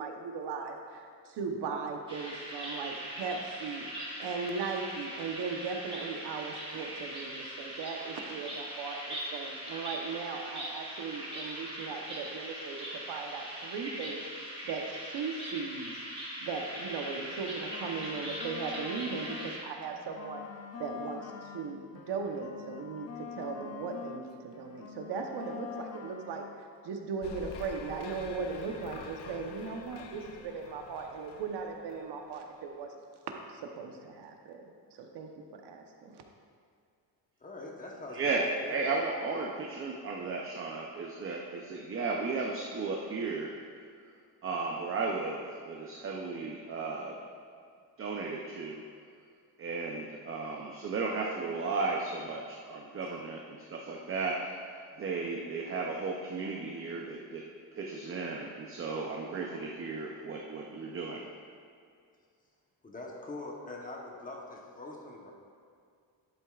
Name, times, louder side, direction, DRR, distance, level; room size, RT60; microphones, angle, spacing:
voice 1, 0.0-3.9 4.2-16.0 16.4-20.4 20.8-32.9 33.3-34.6 34.9-36.2, right 5 dB, 70° right, 3 dB, 0.9 m, -38 dB
sound 1, 2.1-19.6, right 1 dB, 10° right, 1.5 m, -41 dB
sound 2, 17.3-19.6 19.9-24.3 24.5-26.5, left 8 dB, 40° left, 0.5 m, -45 dB
sound 3, 27.2-32.7, left 4 dB, 65° left, 0.8 m, -47 dB
voice 2, 37.4-38.3 38.6-38.8 53.0-53.2 62.8-65.3, left 2 dB, 20° left, -1 dB, 0.9 m, -43 dB
voice 3, 38.1-43.5 44.4-47.2 48.0-48.8 49.6-57.4 57.7-61.2, right 3 dB, 30° right, -1 dB, 0.6 m, -35 dB
11.0 x 7.8 x 2.4 m, 2.3 s
cardioid pair, 160°, 43 cm